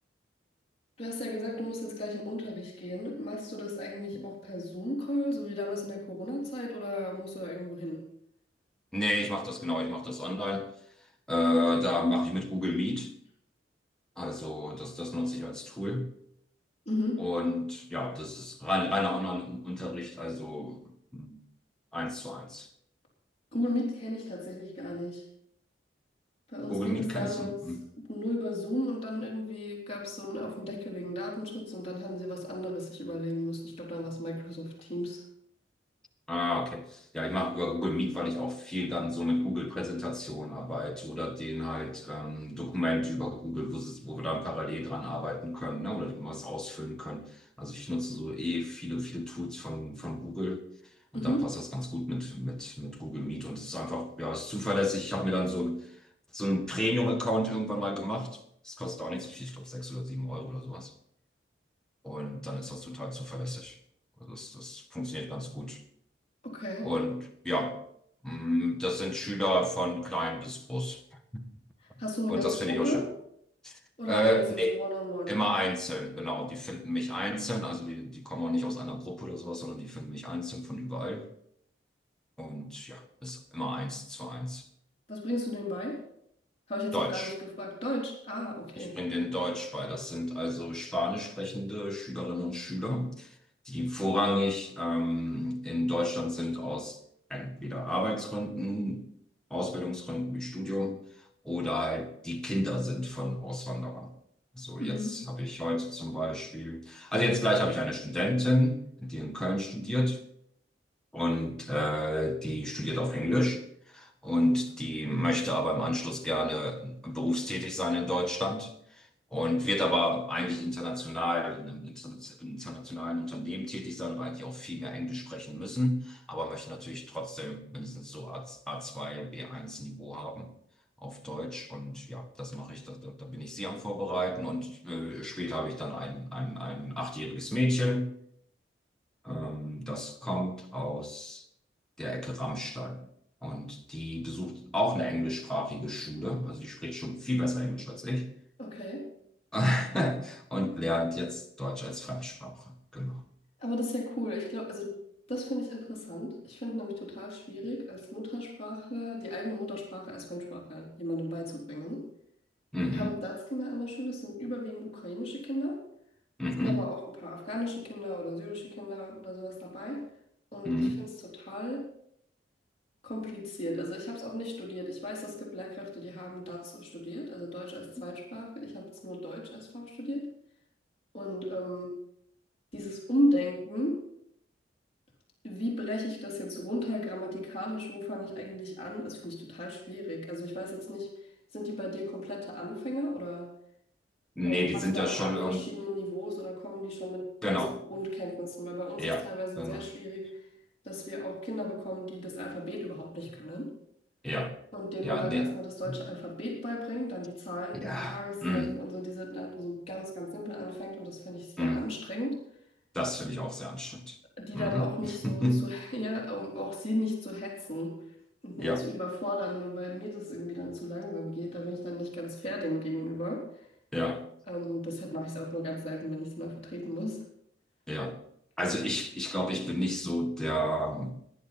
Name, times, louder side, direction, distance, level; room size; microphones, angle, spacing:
voice 1, 1.0-8.1 16.9-17.2 23.5-25.2 26.5-27.6 28.1-35.2 51.1-51.5 66.4-66.9 72.0-73.1 74.0-75.4 85.1-86.0 86.7-89.0 104.8-105.2 148.6-149.1 153.6-155.0 155.3-162.1 162.9-165.8 166.6-170.1 170.5-171.9 173.0-180.3 181.1-182.0 182.7-184.0 185.4-191.1 191.5-193.5 194.4-200.4 200.8-203.7 204.7-212.4 214.4-218.0 218.4-223.6 224.5-227.2, left 1 dB, 35° left, 3.6 m, -35 dB
voice 2, 8.9-10.7 11.3-13.1 14.2-16.1 17.2-21.4 21.9-22.7 26.7-27.8 36.3-47.3 47.6-50.7 51.1-55.9 56.3-60.9 62.0-63.8 64.2-65.8 66.8-67.8 68.2-71.0 71.3-71.5 72.3-73.1 73.6-73.7 74.1-74.8 75.3-81.3 82.4-84.7 86.9-87.3 88.8-93.3 93.6-97.0 97.3-99.1 99.5-101.0 101.4-104.1 104.5-110.2 111.1-113.6 113.9-130.5 131.0-138.1 139.2-141.4 142.0-143.1 143.4-148.3 149.5-153.2 162.7-163.2 166.4-166.9 170.6-171.1 178.0-178.1 194.4-195.7 197.4-197.8 199.0-199.3 199.6-199.9 204.2-204.5 205.0-205.6 205.9-206.0 207.7-208.8 211.6-211.9 212.9-214.2 214.5-215.7 218.6-218.9 223.9-224.2 227.9-228.2 228.6-231.2, left 1 dB, 5° left, 1.6 m, -32 dB
18.5 x 11.0 x 4.2 m
head